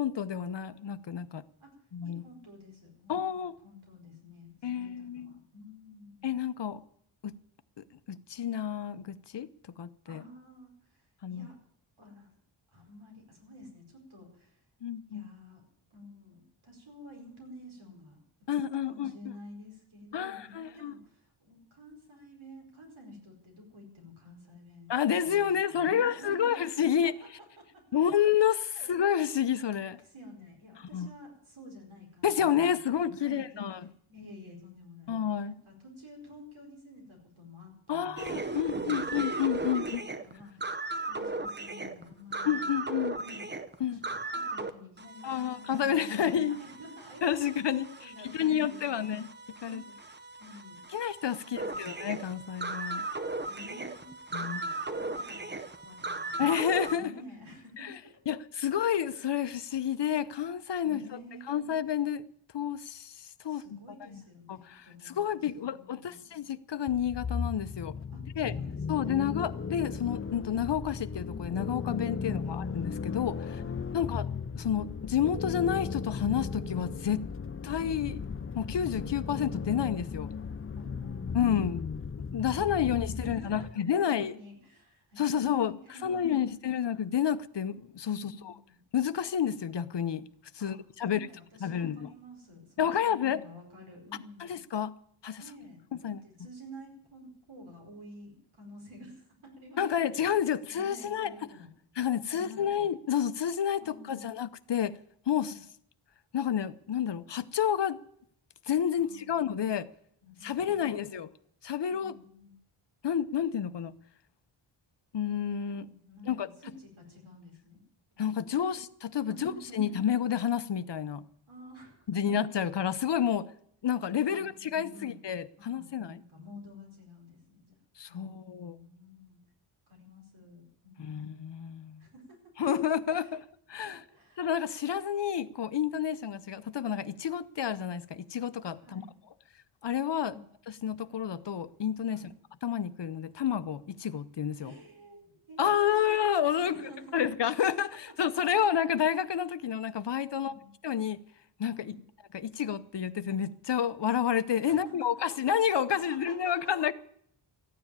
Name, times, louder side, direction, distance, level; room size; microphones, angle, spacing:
voice 1, 0.0-1.4 1.9-2.2 3.1-3.5 4.6-5.3 6.2-6.8 7.2-7.3 8.1-9.5 9.8-10.2 11.2-11.5 14.8-15.3 18.5-19.1 20.1-20.9 24.9-27.1 27.9-30.0 30.9-31.1 32.2-33.8 35.1-35.5 37.9-40.0 42.5-43.2 43.8-44.0 45.2-46.6 47.2-49.3 49.6-49.8 50.9-53.0 54.3-54.6 56.4-57.1 57.8-58.0 58.3-61.0 61.5-62.2 62.5-63.8 64.1-64.2 64.5-67.9 68.4-68.5 68.9-73.4 73.9-74.2 74.6-77.2 77.6-78.2 78.6-80.3 81.3-81.8 82.3-84.3 85.2-88.5 88.9-90.2 90.6-91.3 91.6-92.1 92.8-93.4 94.5-94.9 95.2-95.4 95.9-96.2 99.8-101.3 102.0-103.8 104.1-105.0 105.3-105.5 106.3-108.0 108.7-109.9 110.4-111.3 111.6-112.2 113.0-114.0 115.1-115.9 116.3-116.5 118.2-121.2 122.1-123.5 123.8-126.2 128.0-128.7 131.0-132.1 132.6-134.0 134.4-139.0 139.8-140.3 140.8-142.2 142.6-144.7 145.6-146.8 147.1-150.5 150.8-151.2 151.6-152.0 152.3-156.9, left 9 dB, 60° left, 0.8 m, -30 dB
voice 2, 1.6-6.3 10.1-11.6 12.0-12.3 12.7-14.6 15.1-15.6 15.9-24.9 25.2-27.9 28.7-28.9 30.0-33.7 34.1-35.1 35.6-39.5 40.2-40.7 41.0-42.7 43.2-43.5 43.8-46.3 46.6-49.2 49.7-50.8 51.4-51.9 53.5-54.1 54.4-55.5 55.8-56.4 56.8-58.2 60.8-61.6 63.4-66.3 68.1-69.6 72.2-72.6 73.4-74.3 80.8-81.7 83.0-86.4 88.1-88.8 90.6-94.5 95.4-100.3 100.7-101.7 102.3-102.9 103.8-104.2 105.3-105.6 109.0-109.4 110.2-111.2 111.9-112.6 115.7-117.8 119.3-119.9 121.5-122.2 124.3-125.2 125.6-127.7 128.1-129.4 129.9-131.2 132.0-132.7 133.2-133.3 133.8-134.4 138.8-139.1 140.2-140.4 142.1-142.3 144.6-146.1 146.6-147.3 148.2-148.7 150.3-150.7 151.7-152.0 154.7-155.1 155.9-156.9, left 1 dB, 70° right, 4.8 m, -51 dB
sound 1, 38.2-44.7 45.0-56.9, right 2 dB, 20° right, 0.9 m, -37 dB
sound 2, 66.9-83.7, left 5 dB, 25° left, 0.5 m, -36 dB
14.5 x 9.6 x 8.9 m
wide cardioid pair, 110°, 49 cm